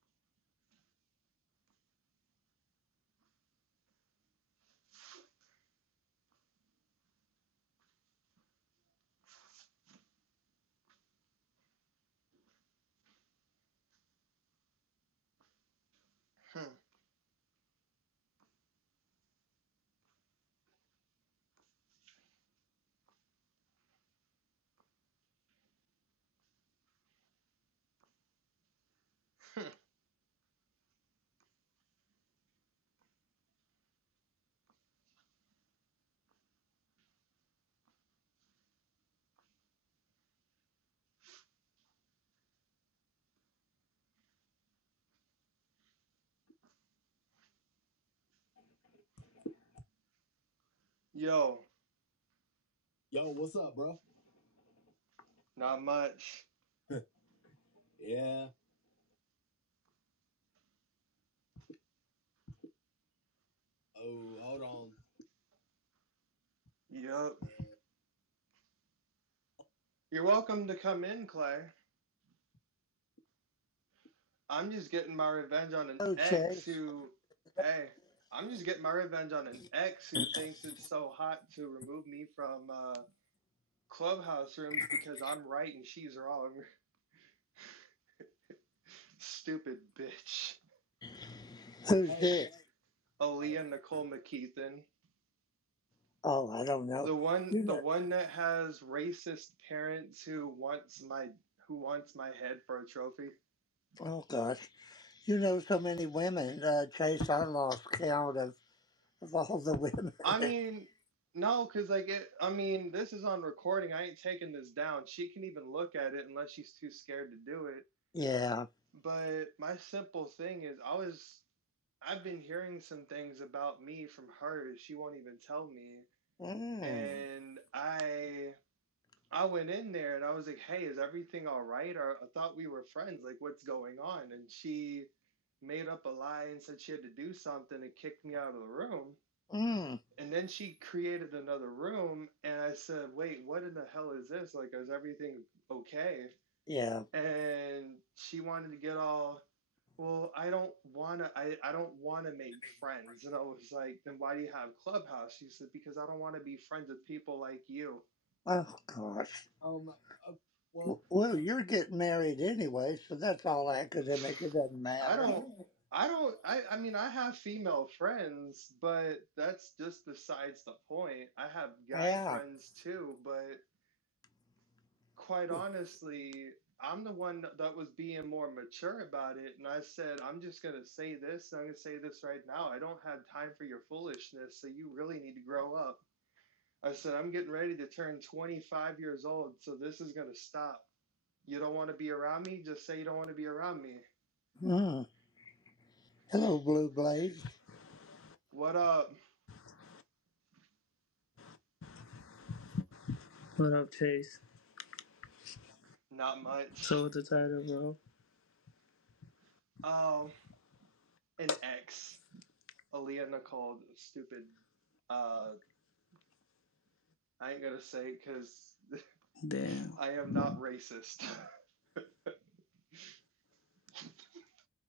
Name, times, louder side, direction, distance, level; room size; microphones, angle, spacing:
voice 1, 9.3-9.6 9.9-10.0 16.5-16.8 29.4-29.8 41.2-41.4 51.1-51.6 55.6-56.4 66.9-67.4 70.1-71.7 74.5-76.4 76.7-77.1 77.6-77.9 78.3-83.1 83.9-86.7 87.6-87.9 88.2-88.3 88.9-90.6 93.2-94.8 97.0-101.4 101.7-103.4 110.2-110.9 111.3-117.8 119.0-121.4 122.0-126.0 126.8-128.6 129.3-135.1 135.6-139.2 140.2-145.4 145.7-146.3 147.1-149.4 150.0-158.0 164.1-164.5 165.0-165.5 165.9-173.6 175.2-186.0 186.8-190.8 191.5-194.1 198.5-199.3 206.1-207.0 209.8-210.4 211.4-212.4 212.9-214.6 215.1-215.6 217.4-219.1 219.7-221.6 222.0-222.4 222.9-223.2 223.9-224.4, right 5 dB, 65° right, 0.6 m, -38 dB
voice 2, 49.2-49.6 53.1-53.9 54.7-54.8 56.9-57.0 57.4-58.5 61.6-61.7 63.9-64.9 67.4-67.7 92.1-92.3 93.4-93.6 159.6-160.3 160.7-161.0, equal, 90° left, 1.3 m, -40 dB
voice 3, 76.0-76.6 80.1-80.5 84.7-85.3 91.0-92.5 96.2-97.1 97.5-97.8 104.0-108.5 109.2-110.1 110.4-110.5 118.1-118.7 126.4-127.2 139.5-140.0 146.7-147.1 152.6-152.7 158.5-159.4 160.8-165.4 171.9-172.4 175.5-175.6 194.6-195.1 196.3-197.5, left 2 dB, 20° left, 0.6 m, -34 dB
voice 4, 197.7-198.4 199.5-200.0 201.4-201.6 201.8-204.4 204.8-205.0 205.3-205.8 206.8-208.0 211.5-211.6 219.4-220.6, left 4 dB, 65° left, 0.7 m, -36 dB
4.5 x 2.6 x 4.3 m
head